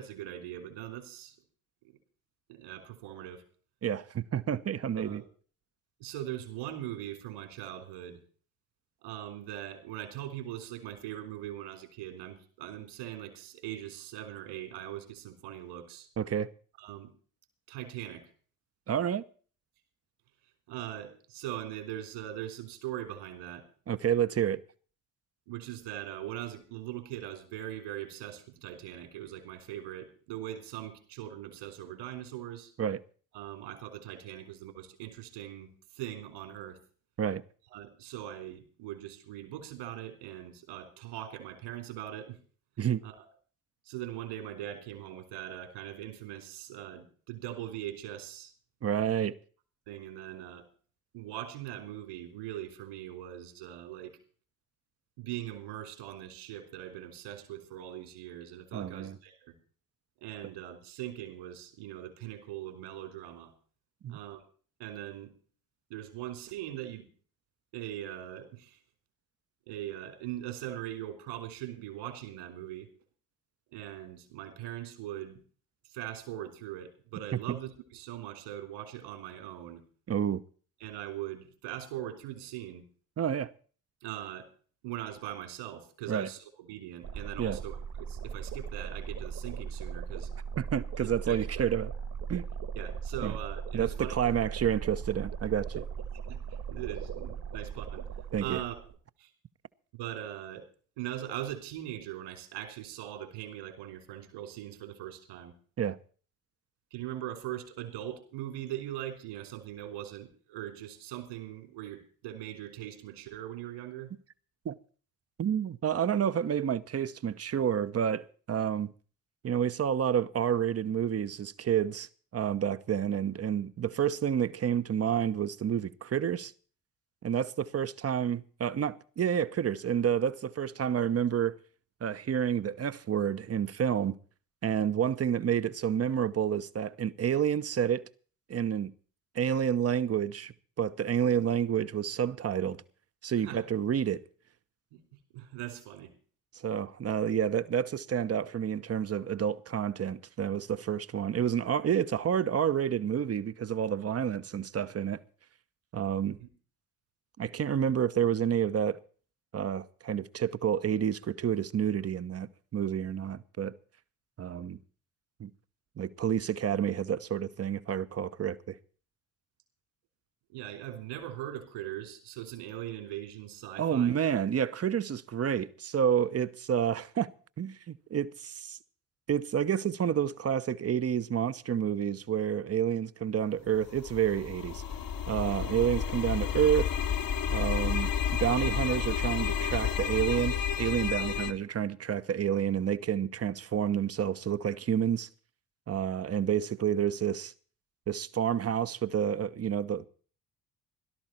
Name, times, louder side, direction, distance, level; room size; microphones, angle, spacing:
voice 1, 0.0-1.4 1.8-2.0 2.5-3.4 5.0-5.3 6.0-8.2 9.0-16.1 16.8-17.1 17.7-18.3 20.7-23.6 25.5-32.7 33.3-36.8 37.7-42.4 43.0-43.3 43.9-48.5 49.9-50.7 51.1-54.2 55.2-59.5 60.2-63.5 64.1-64.4 64.8-65.3 65.9-67.1 67.7-68.8 69.7-72.9 73.7-75.4 75.9-79.8 80.8-82.8 84.0-84.5 84.8-90.3 91.0-91.7 92.8-94.2 96.3-98.1 98.4-98.8 99.2-99.3 99.9-100.7 101.0-105.5 106.9-114.1 143.4-143.6 144.9-145.0 145.3-146.1 156.4-156.5 170.5-174.2 185.6-185.7, right 12 dB, 70° right, 3.6 m, -41 dB
voice 2, 3.8-5.2 16.2-16.5 18.9-19.2 23.9-24.6 32.8-33.0 37.2-37.4 42.8-43.0 48.8-49.4 58.7-59.2 64.0-64.2 77.3-77.6 80.1-80.4 83.2-83.5 86.1-86.3 87.4-87.6 90.6-91.9 92.3-92.5 93.2-93.3 93.7-95.8 98.3-98.6 105.8-106.0 114.6-114.8 115.4-118.9 119.4-126.5 127.2-131.6 132.0-134.2 134.6-138.1 138.5-138.9 139.3-142.8 143.2-144.2 146.6-155.2 155.9-156.4 157.4-159.0 159.5-163.7 164.4-164.8 165.4-165.5 166.0-168.7 173.8-177.3 177.6-178.8 179.3-184.8 185.3-186.9 187.5-188.1 188.4-195.3 195.9-197.5 198.1-200.1, right 9 dB, 35° right, 0.9 m, -29 dB
sound 1, 87.0-99.0, right 6 dB, 50° right, 1.8 m, -38 dB
sound 2, 183.7-191.5, left 7 dB, 50° left, 1.4 m, -31 dB
17.0 x 13.0 x 4.4 m
figure-of-eight pair, 45°, 45 cm